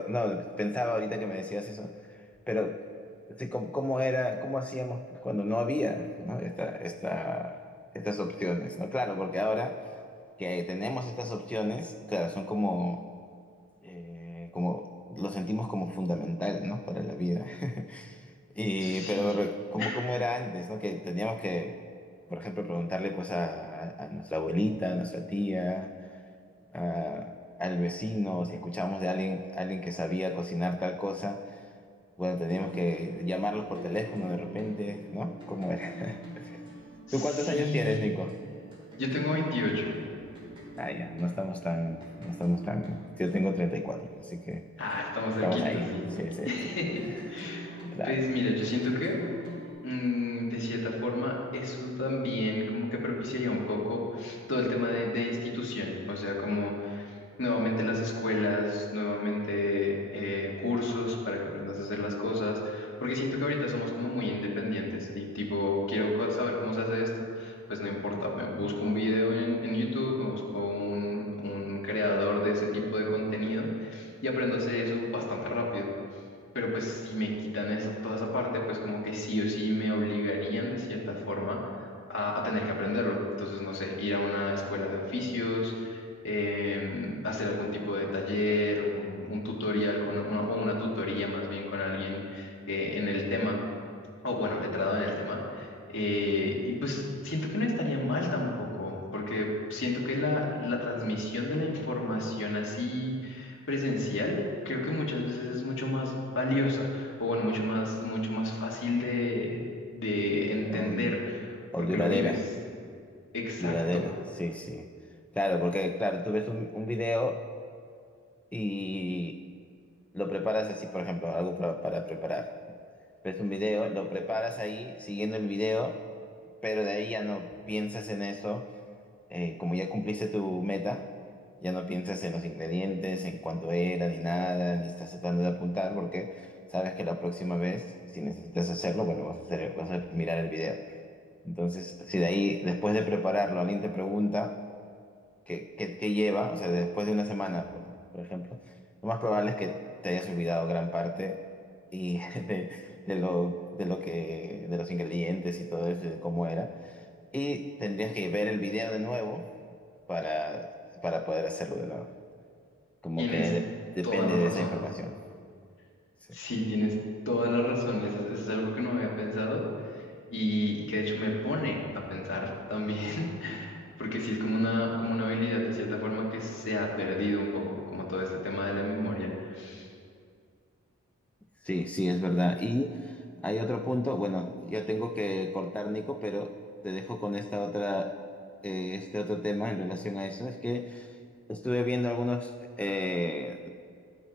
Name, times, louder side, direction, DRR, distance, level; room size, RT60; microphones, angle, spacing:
voice 1, 0.0-1.9 2.5-2.8 3.3-7.6 7.9-9.8 10.4-13.0 13.8-18.2 18.6-21.8 22.3-25.9 26.7-27.3 27.6-31.4 32.2-36.6 37.1-38.4 40.8-44.6 45.4-45.9 46.2-46.7 47.8-48.3 110.7-111.1 111.7-112.4 113.6-114.9 115.3-117.4 118.5-119.4 120.1-122.5 123.2-126.0 126.6-128.6 129.3-131.0 131.6-137.9 138.1-140.8 141.4-144.5 145.5-148.6 149.0-151.4 151.9-156.7 157.3-159.4 160.1-160.7 161.0-162.1 163.0-163.7 163.9-165.1 181.6-186.5 186.8-188.2 188.6-191.1 191.5-192.5 192.8-193.7, left 1 dB, 5° left, 6 dB, 0.3 m, -31 dB
voice 2, 18.8-19.3 19.8-20.0 37.1-38.0 39.0-39.9 44.8-46.0 46.4-47.0 47.3-47.8 48.0-49.2 49.8-57.1 57.4-67.1 67.3-75.9 76.5-93.6 94.2-109.6 109.9-111.5 111.8-112.3 113.3-114.0 163.2-163.5 164.0-164.8 166.3-167.0 167.2-169.6 170.3-179.9, left 1 dB, 60° left, -2 dB, 1.8 m, -31 dB
sound 1, 32.5-44.5 44.9-49.7, equal, 25° right, 2.4 m, -44 dB
11.0 x 9.8 x 4.1 m, 2.2 s
head